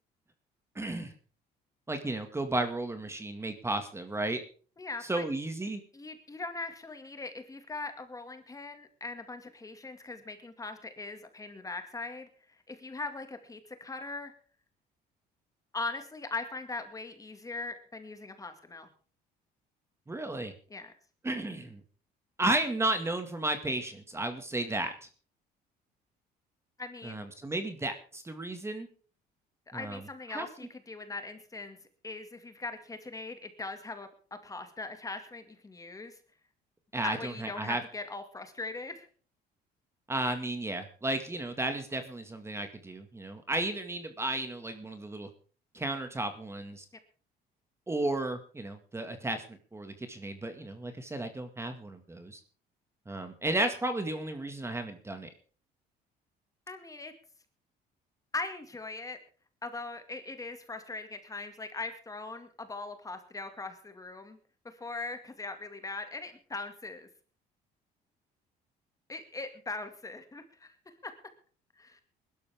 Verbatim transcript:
Like, you know, go buy roller machine, make pasta, right? Yeah, but So easy. you you don't actually need it if you've got a rolling pin and a bunch of patience, because making pasta is a pain in the backside. If you have, like, a pizza cutter, honestly, I find that way easier than using a pasta mill. Really? Yes. I am not known for my patience, I will say that. I mean Um, so maybe that's the reason. I mean, Um, something how else you could do in that instance is if you've got a KitchenAid, it does have a a pasta attachment you can use. I That way don't you ha don't I have to have get all frustrated. I mean, yeah, like, you know, that is definitely something I could do, you know? I either need to buy, you know, like, one of the little countertop ones Yep. or, you know, the attachment for the KitchenAid, but, you know, like I said, I don't have one of those. Um, and that's probably the only reason I haven't done it. I mean, it's I enjoy it, although it, it is frustrating at times. Like I've thrown a ball of pasta dough across the room before because it got really bad, and it bounces. It it bounces.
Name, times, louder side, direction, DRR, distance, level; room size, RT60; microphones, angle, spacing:
voice 1, 0.8-1.1 1.9-4.4 5.0-5.8 20.1-20.5 21.2-21.8 22.4-25.1 27.0-28.9 29.7-30.0 30.3-30.7 36.9-37.8 40.1-45.3 45.7-46.9 47.9-49.4 49.7-52.4 53.1-55.3, right 2 dB, 15° right, 7 dB, 2.0 m, -33 dB
voice 2, 4.8-5.2 5.9-12.3 12.7-14.3 15.7-18.9 20.7-20.9 26.8-27.3 29.7-31.8 32.0-34.1 34.4-36.2 37.0-39.1 53.1-53.2 56.7-57.1 58.3-59.2 59.6-64.4 64.6-67.1 69.1-70.7 71.0-71.1 71.8-72.0, left 3 dB, 20° left, 7 dB, 2.2 m, -40 dB
21.0 x 12.0 x 3.6 m, 0.40 s
cardioid pair, 110°, 17 cm